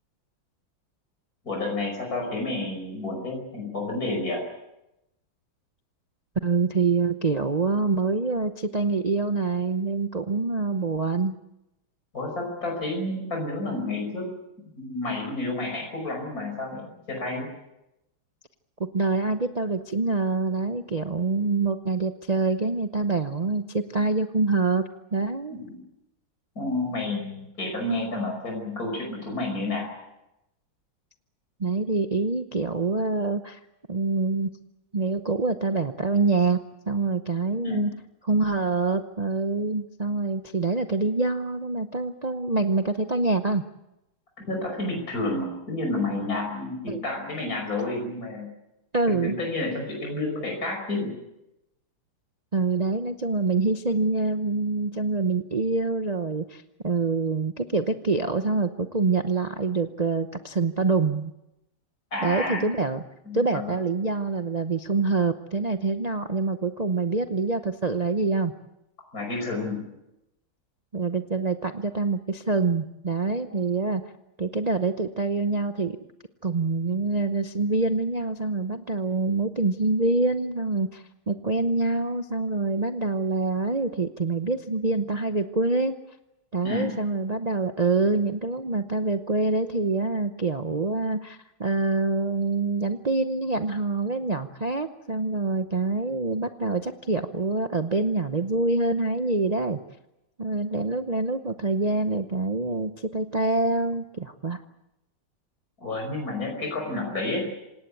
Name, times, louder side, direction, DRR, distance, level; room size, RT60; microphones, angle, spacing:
voice 1, 1.4-4.4 12.1-14.3 14.6-17.5 25.5-25.8 26.6-29.9 37.6-37.9 44.4-48.5 49.1-51.1 62.1-62.7 63.3-63.7 69.1-69.9 86.6-86.9 105.8-107.5, left 2 dB, 45° left, 1 dB, 6.0 m, -30 dB
voice 2, 6.4-11.3 18.8-24.8 25.1-25.6 31.6-33.6 33.9-34.5 34.9-36.6 36.9-37.9 38.2-43.6 46.9-47.0 48.9-49.4 52.5-61.3 62.2-63.0 63.3-68.5 70.9-74.0 74.4-76.0 76.4-85.9 86.5-99.8 100.4-104.6, right 3 dB, 85° right, 7 dB, 0.3 m, -25 dB
27.0 x 18.0 x 8.5 m, 0.91 s
omnidirectional pair, 2.2 m